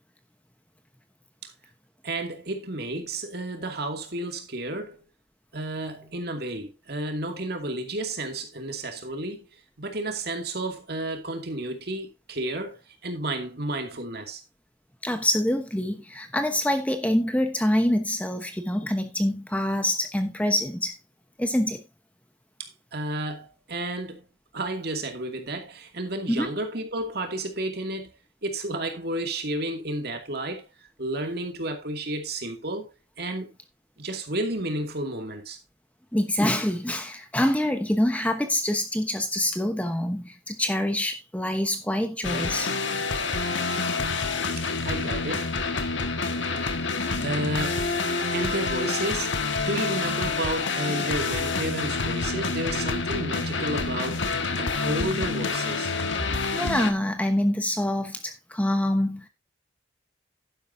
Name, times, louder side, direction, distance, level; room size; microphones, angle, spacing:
voice 1, 2.0-5.0 5.5-14.4 22.6-24.3 24.5-28.1 28.4-30.7 31.0-33.6 34.0-35.6 44.6-45.5 46.6-47.9 48.3-49.3 49.7-55.9, right 1 dB, 55° right, 2.5 m, -32 dB
voice 2, 15.0-21.0 21.4-21.8 26.3-26.5 36.1-42.7 56.5-59.3, left 1 dB, 10° left, 1.1 m, -25 dB
sound 1, 42.2-56.9, left 4 dB, 80° left, 1.6 m, -28 dB
11.5 x 10.5 x 2.7 m
head